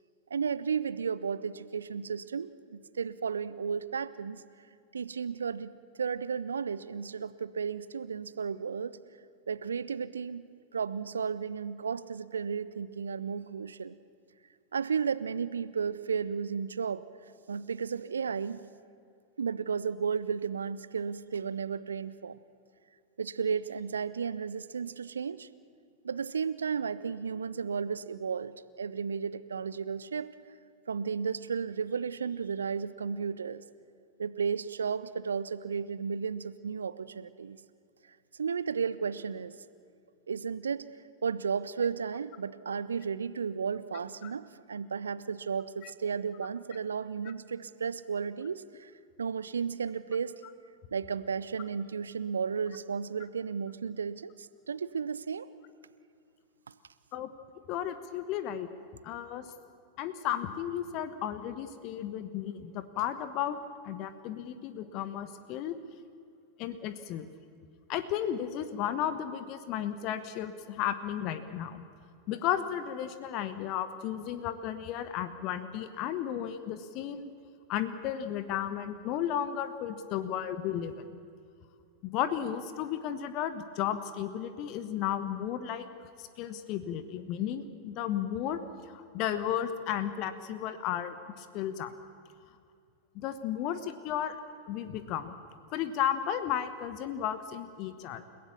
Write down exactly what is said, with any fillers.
And I agree with you about the education system. It's still following old patterns, teaching theori- theoretical knowledge instead of preparing students for a world where creativity, problem solving, and cross disciplinary thinking are more crucial. I feel that many people fear losing job not because of A I but because the world will demand skills they were never trained for, which creates anxiety and resistance to change. But at the same time, I think humans have always evolved. Every major technological shift, from the Industrial Revolution to the rise of computers, replaced jobs but also created millions of new opportunities. So maybe the real question is isn't it what jobs will die, but are we ready to evolve fast enough? And perhaps the jobs that stay are the ones that allow humans to express qualities no machines can replace, like compassion, intuition, moral responsibility, and emotional intelligence. Don't you feel the same? Uh, you're absolutely right. Uh, s- and something you said already stayed with me. The part about adaptability become a skill in itself. I think this is one of the biggest mindset shifts happening right now. Because the traditional idea of choosing a career at twenty and doing the same until retirement no longer fits the world we live in. What used to be considered job stability is now more like skill stability, meaning the more diverse and flexible our skills are, the more secure we become. For example, my cousin works in H R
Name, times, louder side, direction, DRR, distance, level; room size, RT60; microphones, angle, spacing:
voice 1, 0.3-4.4 4.9-5.7 6.0-9.0 9.5-10.5 10.7-14.0 14.7-17.1 17.5-18.6 19.4-22.4 23.2-25.5 26.0-30.3 30.9-33.6 34.2-37.6 38.1-39.5 40.3-40.9 41.2-48.9 49.2-50.3 50.9-55.5 56.7-56.8, right 6 dB, 70° right, 16 dB, 0.7 m, -33 dB
voice 2, 57.7-58.7 59.0-59.5 60.0-63.6 63.8-65.8 66.6-67.3 67.9-71.9 72.3-77.3 77.7-81.2 82.1-85.9 86.2-88.6 88.8-91.9 93.1-94.4 94.7-95.3 95.7-98.2, left 10 dB, 40° left, 11 dB, 1.3 m, -34 dB
30.0 x 17.0 x 7.3 m, 2.4 s
figure-of-eight pair, 90°, 0 cm